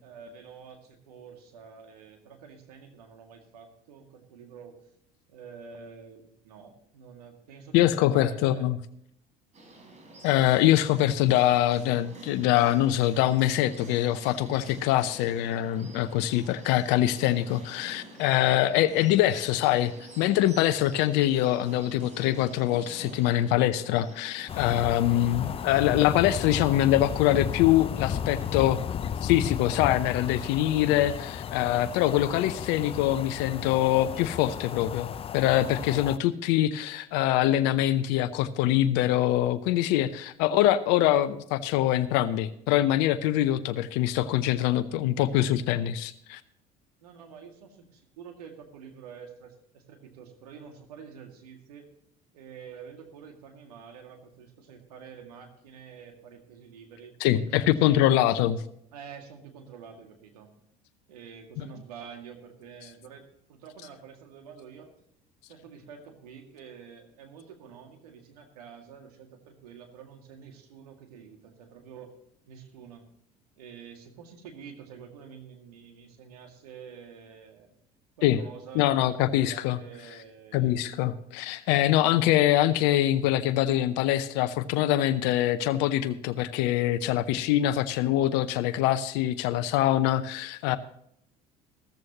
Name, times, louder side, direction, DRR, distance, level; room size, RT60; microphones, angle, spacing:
voice 1, 0.0-4.8 5.3-8.7 47.0-51.9 52.3-57.1 57.6-58.4 58.9-60.6 61.1-64.9 65.5-72.1 72.5-73.1 73.6-77.7 78.2-81.0, right 7 dB, 80° right, 4 dB, 2.2 m, -48 dB
voice 2, 7.7-8.8 10.2-28.8 29.2-35.1 35.3-46.4 57.2-58.6 61.6-61.7 78.2-78.4 78.8-79.8 80.5-90.8, left 13 dB, 65° left, 11 dB, 0.7 m, -24 dB
sound 1, 9.5-27.4, right 2 dB, 35° right, 3.8 m, -48 dB
sound 2, 24.5-36.2, left 8 dB, 30° left, 0.4 m, -34 dB
14.5 x 14.0 x 2.9 m, 0.70 s
hypercardioid pair, 65°, 20 cm